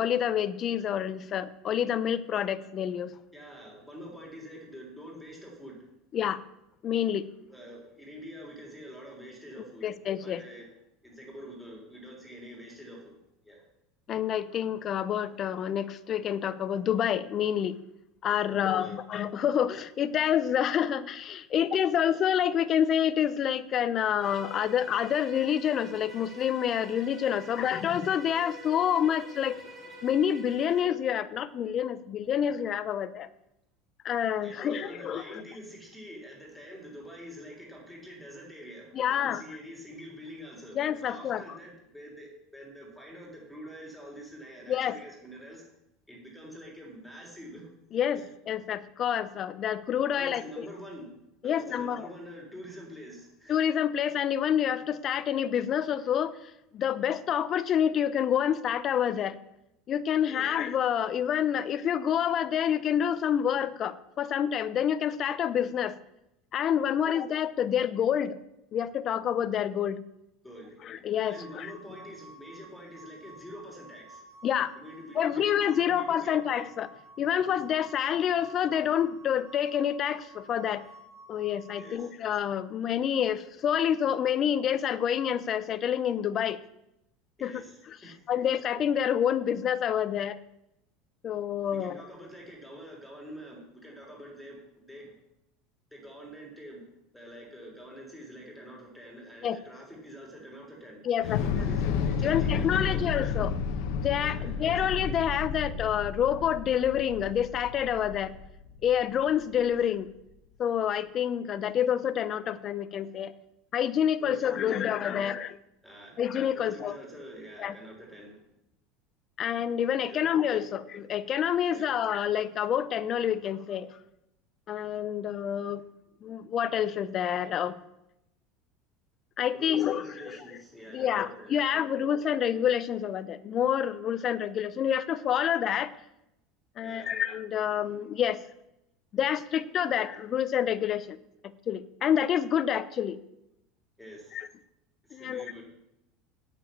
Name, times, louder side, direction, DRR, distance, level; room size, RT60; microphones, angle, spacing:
voice 1, 0.0-3.1 6.1-6.4 6.8-7.3 9.8-10.4 14.1-17.8 18.2-29.6 30.0-33.3 34.0-35.4 38.9-39.4 40.8-41.4 44.7-45.0 47.9-50.7 51.4-52.1 53.5-59.4 59.9-66.0 66.5-68.4 68.7-70.0 70.8-71.7 74.4-74.7 75.2-76.9 77.2-80.8 81.3-86.6 87.4-87.6 88.3-90.4 91.2-92.0 99.4-99.6 101.0-101.4 102.2-103.5 104.0-108.3 108.8-110.1 110.6-113.3 113.7-115.5 116.2-117.0 117.6-117.7 119.4-123.9 124.7-125.8 126.2-127.8 129.4-130.4 130.9-135.9 136.8-138.4 139.1-141.2 141.4-143.2 144.3-144.5 145.1-145.5, left 9 dB, 40° left, 14 dB, 0.7 m, -28 dB
voice 2, 3.3-5.9 7.5-9.9 10.2-10.7 11.0-13.1 13.4-13.6 18.5-19.0 27.4-27.6 34.4-45.6 46.1-47.7 48.2-48.3 50.1-53.6 60.3-60.5 70.4-70.8 71.2-74.3 74.7-76.4 81.7-82.1 87.4-88.5 91.8-95.2 95.9-96.9 97.1-103.0 104.2-104.9 114.2-115.3 115.8-116.2 116.5-118.4 120.1-120.7 121.7-121.9 129.5-132.2 136.8-137.1 139.8-140.0 144.0-144.5 145.0-145.6, equal, ahead, -1 dB, 3.6 m, -46 dB
Bowed string instrument, 24.2-31.0, left 2 dB, 15° right, 5.1 m, -46 dB
sound 1, 71.2-81.9, right 2 dB, 80° right, 4.3 m, -52 dB
Thunder / Explosion, 101.2-109.4, left 6 dB, 70° left, 1.1 m, -32 dB
8.8 x 7.0 x 8.5 m, 0.86 s
supercardioid pair, 115°, 0 cm